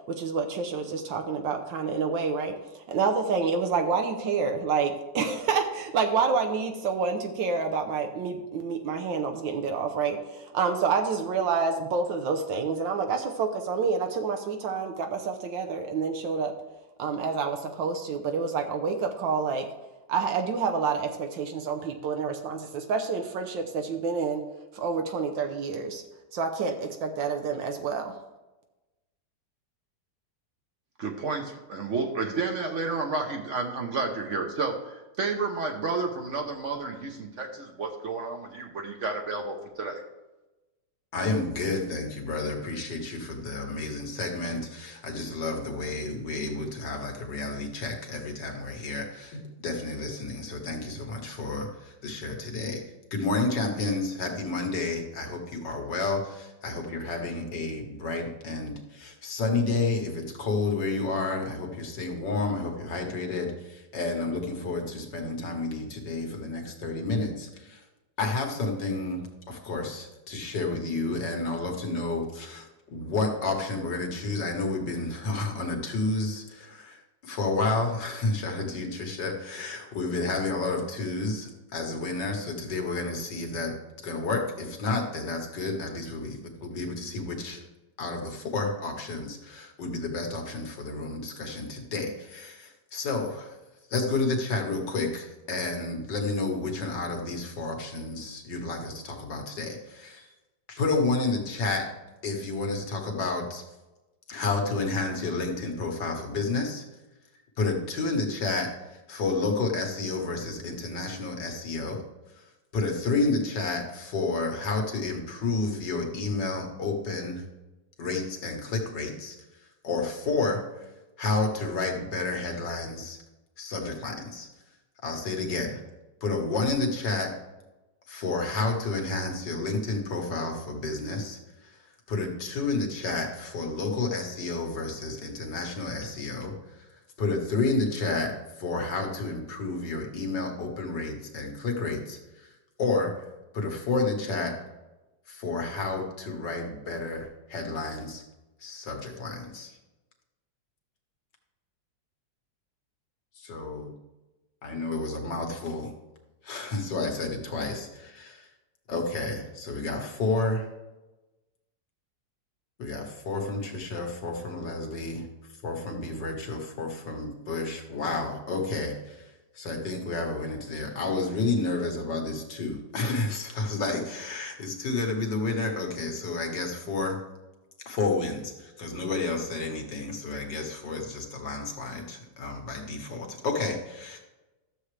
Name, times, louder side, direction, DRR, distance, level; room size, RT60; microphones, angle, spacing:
voice 1, 0.1-16.5 17.0-19.7 20.1-24.4 24.7-26.0 26.3-28.2, right 5 dB, 85° right, 6 dB, 1.5 m, -28 dB
voice 2, 31.0-40.0, right 4 dB, 55° right, 3 dB, 1.0 m, -31 dB
voice 3, 41.1-52.8 53.1-67.8 68.2-83.7 84.0-87.6 88.0-93.6 93.9-100.3 100.7-101.9 102.2-103.6 104.3-106.8 107.6-112.0 112.4-112.5 112.7-117.5 118.0-119.4 119.8-120.9 121.2-123.2 123.6-124.5 125.0-125.8 126.2-127.3 128.1-131.8 132.1-136.5 136.8-136.9 137.2-138.3 138.6-142.5 142.8-143.1 143.5-144.5 145.3-148.2 148.6-149.7 153.4-153.9 154.6-155.9 156.4-158.5 158.9-160.7 162.8-165.3 165.6-177.2 177.9-184.2, left 3 dB, 70° left, 2 dB, 2.0 m, -30 dB
12.5 x 7.2 x 3.3 m, 1.1 s
omnidirectional pair, 2.0 m